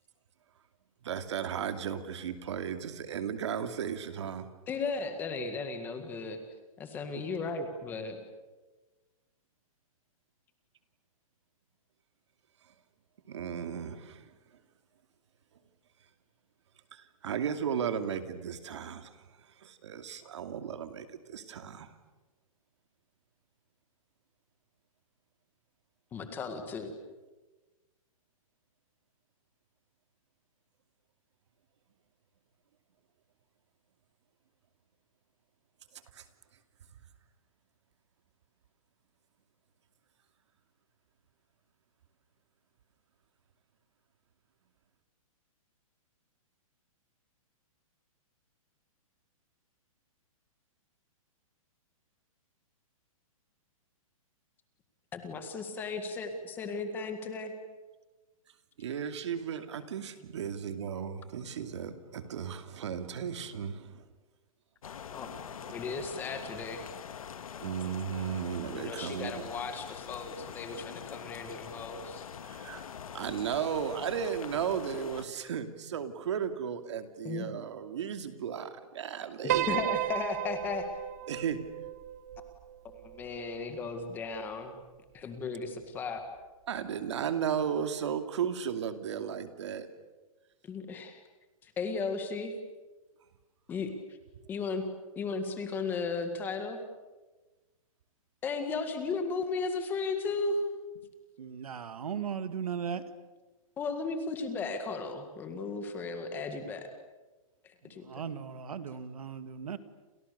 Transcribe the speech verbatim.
That's that high joker she played just to end the conversation, huh? See that? That ain't that ain't no good. That's I mean you're right, but mm. I guess we'll let her make it this time. Says I won't let her make it this time. I'm gonna tell her too. Has my sister Sage said, said anything today? Yeah, she been. I think she's busy though. I think she's at, at the plantation. Oh, it is Saturday. Mm, you know, she gotta watch the folks. They be trying to come in there and do the most. I know. I didn't know that it was so critical at the uh, resupply. Golly. Oh man, it goes down. The Birdie supply. I did not know it was so crucial up there like that. Hey Yoshi, you you want you want to speak on the title? Hey Yoshi, you removed me as a friend too? Nah, I don't know how to do none of that. Well, let me put you back. Hold on. Remove friend. Add you back. Add you back. I know. I don't. I don't do nothing.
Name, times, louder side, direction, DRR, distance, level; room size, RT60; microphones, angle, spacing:
voice 1, 1.0-4.5 7.1-7.2 13.3-14.3 16.9-19.2 19.6-21.9 36.1-36.2 58.8-64.0 67.6-69.3 72.5-79.7 81.3-81.6 86.7-89.9, right 8 dB, 55° right, 8 dB, 2.6 m, -35 dB
voice 2, 4.7-6.4 6.8-8.2 26.1-26.9 55.1-57.5 65.1-66.9 68.7-72.3 77.2-77.5 79.7-80.9 83.0-84.7 85.1-86.2 90.6-91.2 91.6-92.6 93.7-93.9 94.5-94.8 95.2-96.8 98.4-100.6 103.8-106.9 107.9-108.3, left 4 dB, 10° left, 7 dB, 1.8 m, -35 dB
Forest light rain, 64.8-75.3, left 8 dB, 75° left, 2.0 m, -44 dB
Piano, 79.5-83.9, right 13 dB, 25° right, 1.0 m, -34 dB
voice 3, 101.4-103.0 107.8-109.8, right 7 dB, 90° right, 11 dB, 2.3 m, -37 dB
30.0 x 27.5 x 6.9 m, 1.2 s
hypercardioid pair, 175°, 18 cm